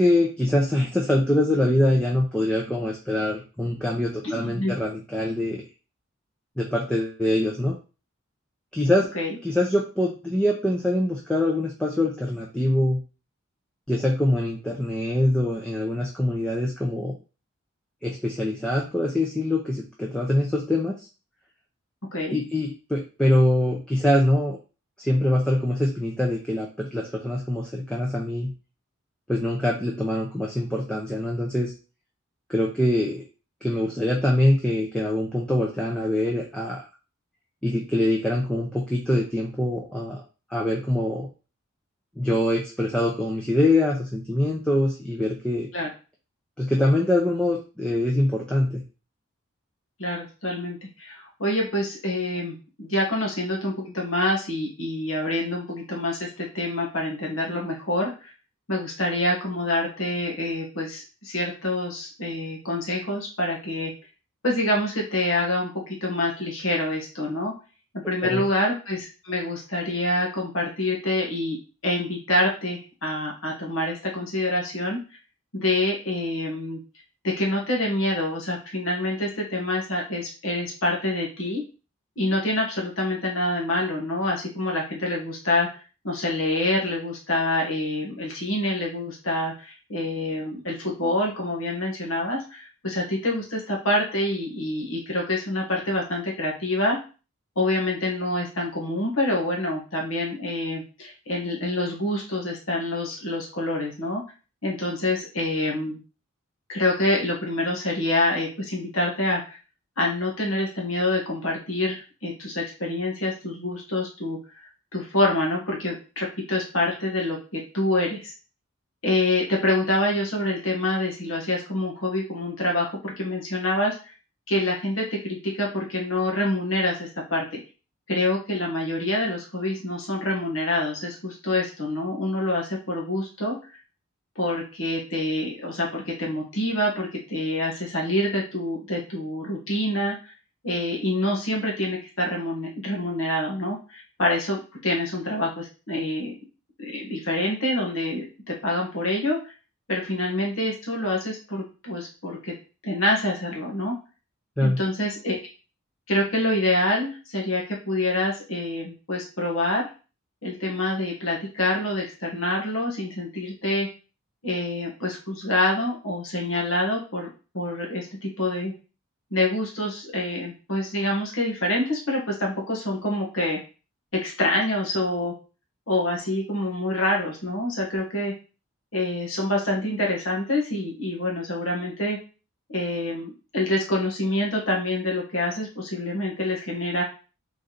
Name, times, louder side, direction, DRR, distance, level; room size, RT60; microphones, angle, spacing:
voice 1, 0.0-5.6 6.6-7.8 8.7-9.1 9.4-13.0 13.9-17.1 18.0-21.1 22.3-24.6 25.0-28.5 29.3-31.7 32.5-33.2 33.6-36.8 37.6-40.2 40.5-41.3 42.2-45.7 46.6-48.8 68.2-68.4 154.6-154.8, left 1 dB, 5° left, -2 dB, 0.6 m, -24 dB
voice 2, 4.2-4.8 9.1-9.4 22.1-22.4 45.7-45.9 50.0-58.3 58.7-63.9 64.4-67.5 67.9-71.6 71.8-75.0 75.5-76.8 77.2-81.6 82.2-85.7 86.0-97.0 97.5-104.2 104.6-106.0 106.7-109.6 110.0-118.3 119.0-124.1 124.5-127.6 128.1-133.8 134.3-140.3 140.6-146.3 146.8-149.4 149.9-152.5 152.8-153.9 154.6-155.4 156.1-159.9 160.4-163.9 164.4-167.3 167.5-168.7 169.3-173.6 174.1-175.3 175.9-178.3 178.9-182.2 182.7-187.0, left 1 dB, 80° left, -1 dB, 1.5 m, -26 dB
3.9 x 3.2 x 3.9 m, 0.33 s
head